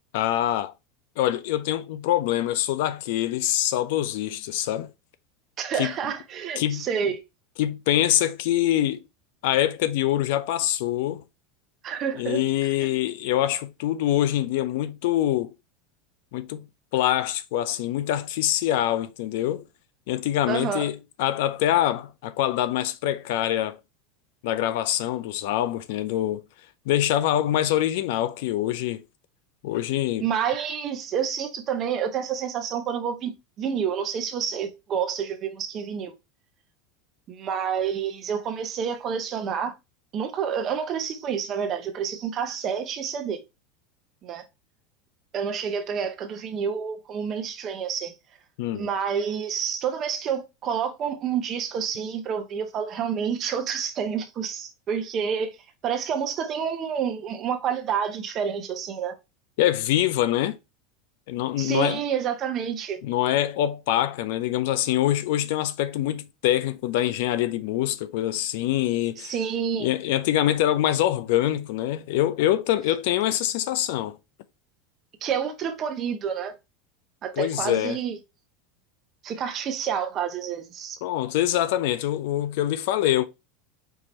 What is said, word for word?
Ah, olha, eu tenho um problema. Eu sou daqueles saudosistas, sabe? Que, que, Sei. que pensa que a época de ouro já passou e eu acho tudo hoje em dia muito, muito plástico, assim, muito artificial, entendeu? E Aham. antigamente, a- até a, a qualidade mais precária da gravação dos álbuns, né, do, deixava algo mais original que hoje, hoje, Mas eu sinto também, eu tenho essa sensação quando eu vou vi- vinil. Eu não sei se você gosta de ouvir música em vinil, mas eu comecei a colecionar. Nunca, eu não cresci com isso, na verdade. Eu cresci com cassete e C D, né? Eu não cheguei a pegar a época do vinil como mainstream, assim. hum, Mas toda vez que eu coloco um, um disco assim pra ouvir, eu falo realmente outros tempos. Porque parece que a música tem um- uma qualidade diferente, assim, né? é viva, né? Não, não é, Sim, exatamente. não é opaca, né? Digamos assim, hoje, hoje tem um aspecto muito técnico da engenharia de música, coisa assim, e, Sim. e antigamente era algo mais orgânico, né? Eu, eu, tam- eu tenho essa sensação. Que é ultra polido, né? Até Pois é. quase fica artificial, quase às vezes. Pronto, exatamente o, o que eu lhe falei.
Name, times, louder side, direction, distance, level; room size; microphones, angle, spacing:
voice 1, 0.1-0.7 1.2-4.9 5.8-5.9 6.6-6.9 7.6-9.0 9.4-11.2 12.2-15.5 16.3-16.7 16.9-19.6 20.1-23.8 24.4-26.4 26.9-29.0 29.6-30.3 48.6-48.9 59.6-60.6 61.3-62.0 63.0-69.3 69.8-74.2 77.4-78.0 81.0-83.3, left 13 dB, 60° left, 0.4 m, -24 dB
voice 2, 5.6-7.2 11.8-12.4 12.8-12.9 20.5-20.9 30.2-36.1 37.3-39.7 40.1-43.4 44.2-44.4 45.3-48.1 48.7-55.6 55.8-59.1 61.6-63.0 69.2-69.9 75.2-76.5 77.2-78.2 79.2-81.0, right 7 dB, 30° right, 0.7 m, -28 dB
4.7 x 2.6 x 4.1 m
supercardioid pair, 170°, 0 cm